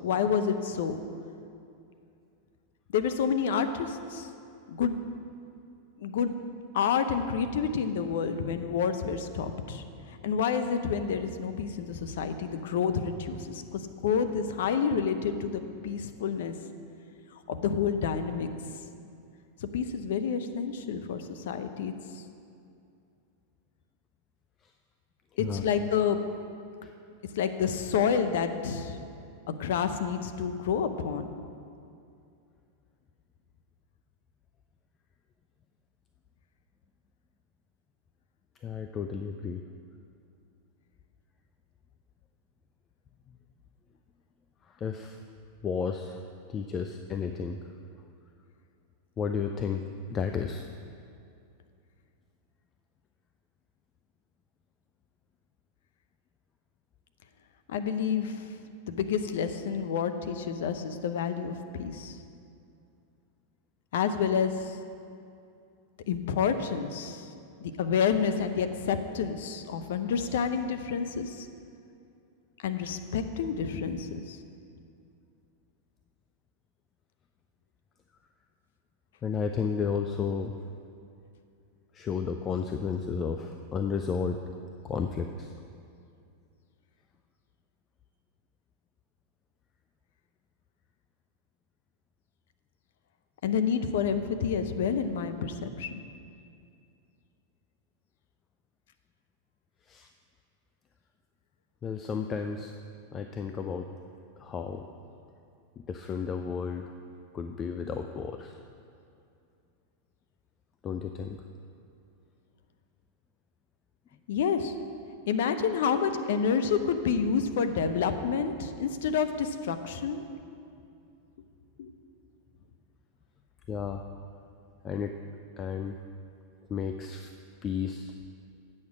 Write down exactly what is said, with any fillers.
Why was it so? There were so many artists, good, good art and creativity in the world when wars were stopped. And why is it when there is no peace in the society, the growth reduces? Because growth is highly related to the peacefulness of the whole dynamics. So peace is very essential for society. It's, it's no. like the, it's like the soil that a grass needs to grow upon. Yeah, I totally agree. If wars teach us anything, what do you think that is? I believe the biggest lesson war teaches us is the value of peace, as well as the importance, the awareness and the acceptance of understanding differences and respecting differences. And I think they also show the consequences of unresolved conflicts. And the need for empathy as well, in my perception. Well, sometimes I think about how different the world could be without wars. Don't you think? Yes. Imagine how much energy could be used for development instead of destruction. Yeah, and it and makes peace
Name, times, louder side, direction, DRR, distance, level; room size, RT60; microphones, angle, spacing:
voice 1, 0.0-1.0 2.9-4.3 4.7-5.0 6.0-6.4 6.7-16.5 17.5-18.5 19.6-22.2 25.4-26.2 27.4-29.0 29.5-31.3 57.7-58.5 58.9-62.2 63.9-64.8 66.1-67.3 67.6-71.5 72.6-74.4 93.4-96.0 114.3-114.7 115.3-120.3 121.8-121.9, left 6 dB, 70° left, 9 dB, 0.6 m, -29 dB
voice 2, 38.6-39.6 44.7-45.2 45.6-46.2 46.5-47.6 49.2-49.8 50.1-50.7 79.2-80.5 81.9-84.4 84.8-85.5 99.9-100.1 101.8-102.8 103.1-103.9 104.4-104.9 105.8-106.9 107.3-108.6 110.8-111.4 123.7-124.0 124.8-125.2 125.6-126.0 126.7-127.3 127.6-128.1, left 6 dB, 30° left, 6 dB, 0.4 m, -32 dB
8.6 x 6.5 x 5.9 m, 2.5 s
hypercardioid pair, 100°, 0 cm